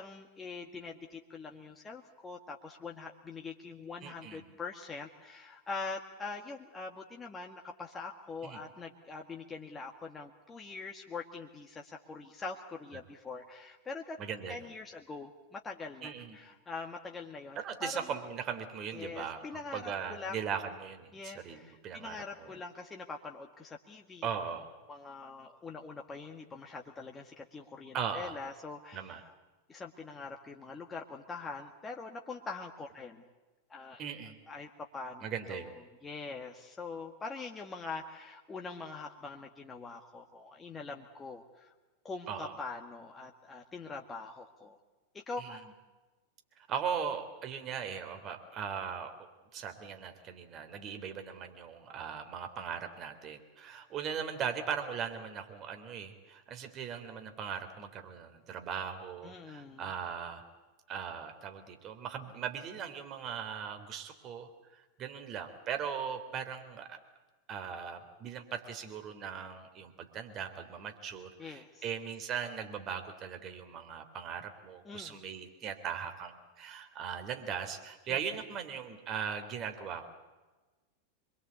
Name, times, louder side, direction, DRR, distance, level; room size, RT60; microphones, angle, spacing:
voice 1, 0.0-14.2 14.5-18.0 18.9-20.4 21.1-24.3 24.9-29.3 29.7-33.2 33.7-34.0 34.5-41.7 42.0-44.8 45.1-45.7 59.2-59.9 71.4-71.8 74.8-75.1 78.1-78.2, left 4 dB, 15° left, 2 dB, 1.7 m, -43 dB
voice 2, 4.0-4.5 8.4-8.6 14.2-14.6 16.0-16.4 17.5-22.6 24.2-24.7 27.9-28.4 28.9-29.2 34.0-34.4 35.2-35.7 42.3-42.6 45.4-45.6 46.7-49.2 49.5-60.4 60.9-67.0 67.5-80.1, right 7 dB, 30° right, 7 dB, 3.4 m, -39 dB
26.0 x 23.0 x 8.3 m, 1.2 s
figure-of-eight pair, 90°, 0 cm